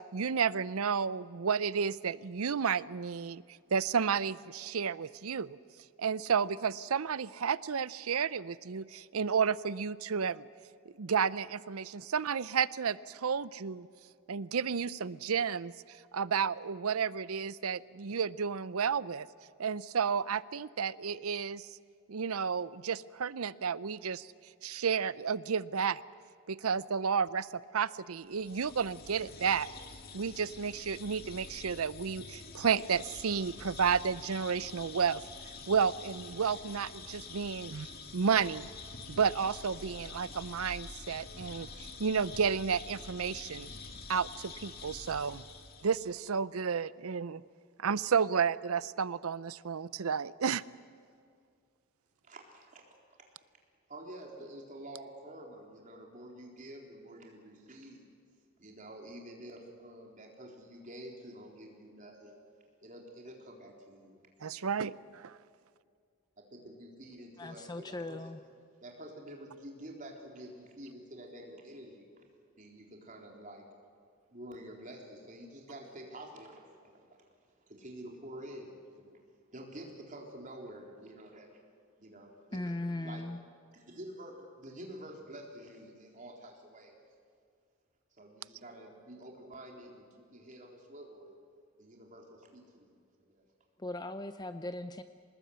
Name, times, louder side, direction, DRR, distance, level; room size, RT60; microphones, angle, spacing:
voice 1, 0.1-3.4 3.7-5.6 6.0-10.5 11.0-13.9 14.3-19.3 19.6-21.7 22.1-24.3 24.6-26.0 26.5-27.5 27.7-29.7 30.1-35.2 35.7-37.9 38.1-38.7 39.1-43.7 44.1-45.4 45.8-47.4 47.8-50.6 64.4-64.9 65.2-65.3, right 6 dB, 90° right, 18 dB, 0.6 m, -32 dB
sound 1, 28.3-46.1, left 4 dB, 45° left, 2.1 m, -47 dB
voice 2, 52.2-52.8 53.9-58.1 58.6-62.4 62.8-64.2 64.4-64.8 66.4-68.3 68.8-72.1 72.6-73.7 74.3-77.2 77.7-79.1 79.5-81.5 82.0-83.2 83.7-87.0 88.2-90.1 90.3-91.4 91.8-92.9 93.2-93.4, right 1 dB, 35° right, 0 dB, 3.9 m, -48 dB
voice 3, 67.4-68.4 82.5-83.4 93.8-95.0, left 2 dB, 20° left, 9 dB, 0.5 m, -38 dB
25.5 x 20.0 x 8.2 m, 2.2 s
head